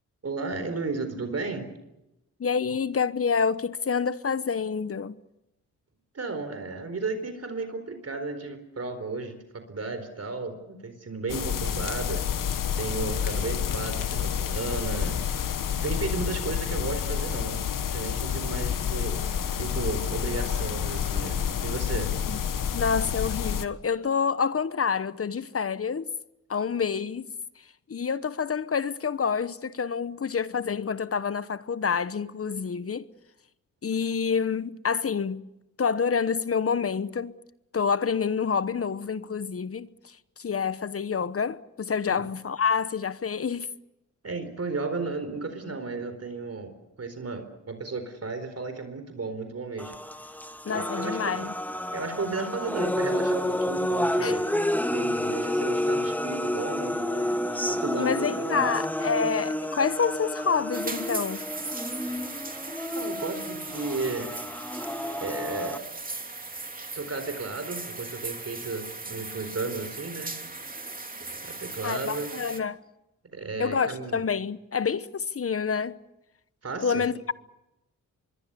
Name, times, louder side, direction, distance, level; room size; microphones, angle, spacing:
voice 1, 0.2-1.7 6.1-9.4 9.7-12.2 12.8-15.2 15.8-17.6 17.9-19.2 19.5-22.1 42.1-42.3 44.2-49.9 50.7-51.5 51.9-54.4 54.9-57.3 57.6-58.7 62.9-64.3 65.2-65.8 66.9-70.4 71.4-72.3 73.3-74.2 76.6-77.0, right 3 dB, 45° right, 4.2 m, -34 dB
voice 2, 2.4-5.2 22.3-22.4 22.7-26.1 26.5-27.3 27.9-33.1 33.8-35.4 35.8-37.3 37.7-43.7 50.6-51.5 54.2-54.4 58.0-61.4 71.8-72.8 73.6-76.0 76.8-77.3, left 6 dB, 40° left, 1.1 m, -28 dB
sound 1, 11.3-23.7, left 8 dB, 70° left, 1.3 m, -29 dB
sound 2, 49.8-65.8, left 1 dB, 5° left, 1.7 m, -30 dB
sound 3, 60.7-72.6, right 3 dB, 25° right, 2.8 m, -38 dB
25.5 x 22.0 x 7.0 m
cardioid pair, 65°, 34 cm